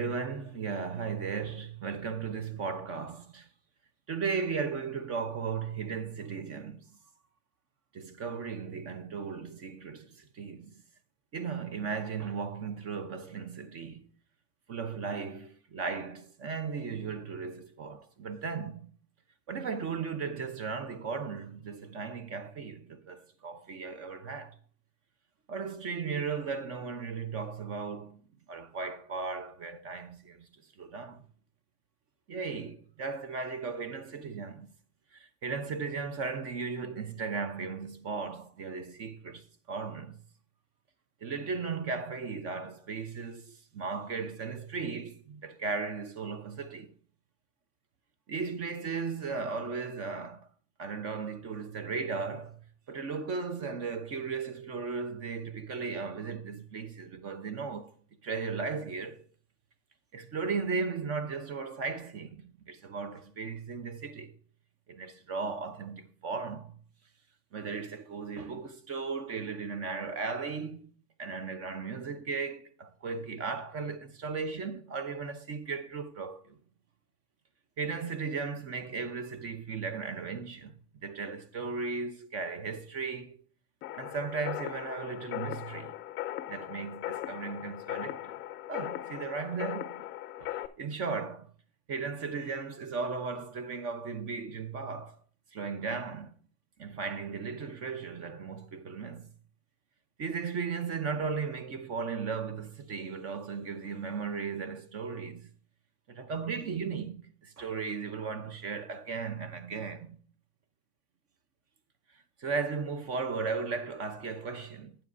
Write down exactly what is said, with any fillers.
Everyone, yeah, hi there. Welcome to this podcast. Today we are going to talk about hidden city gems, discovering the untold secrets of cities. You know, imagine walking through a bustling city full of life, lights, and the usual tourist spots. But then, what if I told you that just around the corner there's a tiny cafe with the best coffee I ever had? Or a street mural that no one really talks about, or a quiet park where time seems to slow down. Yay, that's the magic of hidden citizens. Hidden citizens aren't the usual Instagram famous spots, they are the secrets, corners. The little known cafes, art spaces, markets, and streets that carry the soul of a city. These places uh, always uh, aren't on the tourist radar, but the locals and uh, curious explorers they typically uh, visit these places because they know the treasure lies here. Exploring them is not just about sightseeing; it's about experiencing the city in its raw, authentic form. Whether it's a cozy bookstore tailored in a narrow alley, an underground music gig, a quirky art col- installation, or even a secret rooftop view. Hidden city gems make every city feel like an adventure. They tell stories, carry history, and sometimes even have a little mystery that makes discovering them so addictive. Oh, see the rhyme there? In short, Hidden City Gems is all about stepping off the beaten path, slowing down, and finding the little treasures that most people miss. These experiences not only make you fall in love with the city, but also gives you memories and stories that are completely unique. Stories you will want to share again and again. So as we move forward, I would like to ask you a question.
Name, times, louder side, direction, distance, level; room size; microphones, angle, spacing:
voice 1, 0.0-3.5 4.1-6.8 7.9-10.8 11.3-14.1 14.7-18.9 19.5-24.6 25.5-28.2 28.5-30.5 30.8-31.2 32.3-34.7 35.1-40.2 41.2-46.9 48.3-50.5 50.8-52.6 52.9-57.9 58.2-59.2 60.1-64.3 64.9-66.8 67.5-70.9 71.2-76.6 77.8-80.7 81.0-83.4 83.9-85.9 86.5-88.3 88.7-90.0 90.4-91.5 91.9-95.2 95.5-96.3 96.8-99.3 100.2-105.5 106.1-110.2 112.1-115.0, right 5 dB, 40° right, 0.8 m, -36 dB
sound 1, 83.8-90.7, left 14 dB, 30° left, 0.5 m, -39 dB
12.5 x 8.9 x 2.7 m
cardioid pair, 170°, 38 cm